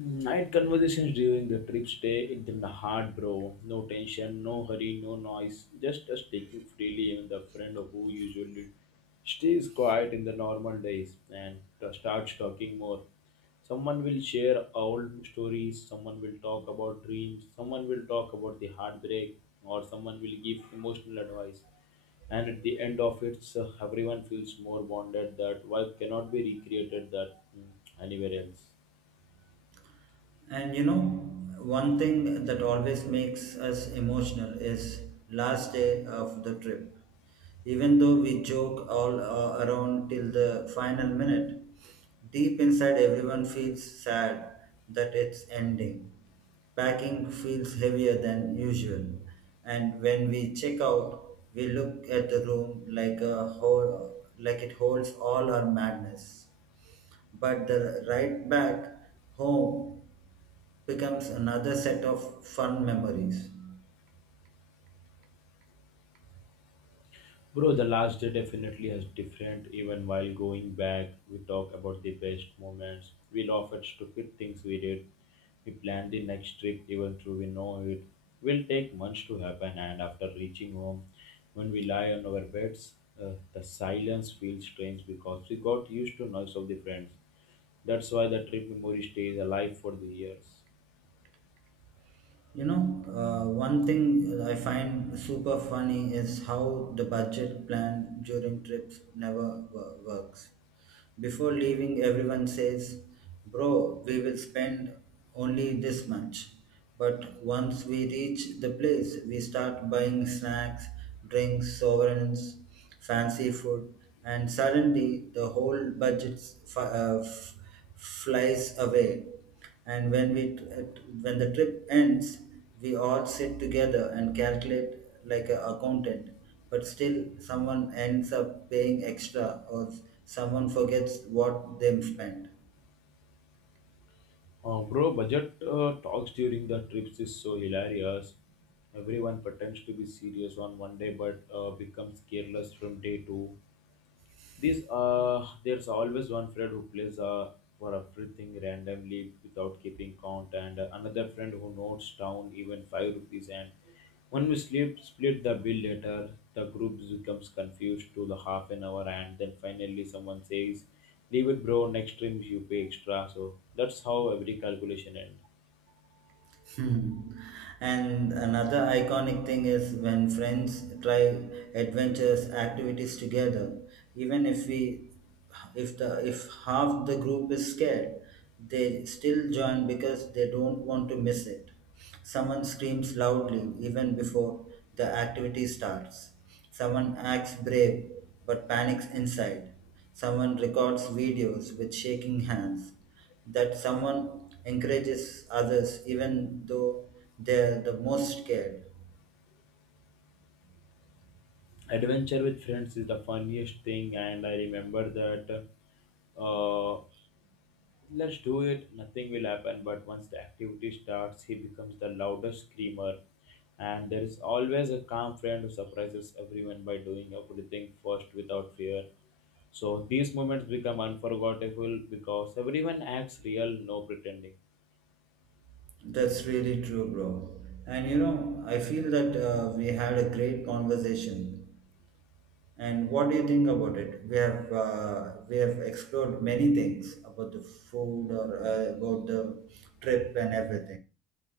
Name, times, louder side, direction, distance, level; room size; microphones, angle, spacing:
voice 1, 0.0-8.7 9.3-11.0 11.3-13.0 13.7-19.3 19.6-21.5 22.3-27.3 27.5-27.7 28.0-28.5 67.1-75.0 75.8-78.0 78.4-82.9 83.2-87.1 87.8-90.4 134.6-138.2 138.9-143.5 144.6-147.5 147.8-149.3 149.6-149.7 150.0-153.7 154.3-156.3 156.6-160.7 161.3-163.5 163.8-165.3 201.9-205.6 206.4-207.0 208.1-213.1 213.8-219.0 219.7-224.5, left 6 dB, 90° left, 0.7 m, -33 dB
voice 2, 30.5-36.9 37.7-41.9 42.3-44.6 44.9-46.1 46.8-49.2 49.6-56.4 57.3-59.1 59.4-60.0 60.9-63.8 92.5-100.5 101.2-103.1 103.5-105.0 105.3-106.6 107.0-110.9 111.2-112.6 113.1-113.9 114.2-117.5 118.0-119.4 119.9-126.4 126.7-130.0 130.3-132.5 166.7-175.1 175.5-181.7 182.0-186.3 186.8-189.7 190.2-192.9 193.5-197.1 197.4-198.8 226.0-231.7 232.8-241.0, right 7 dB, 80° right, 0.5 m, -29 dB
3.7 x 2.7 x 3.1 m
cardioid pair, 120°, 0 cm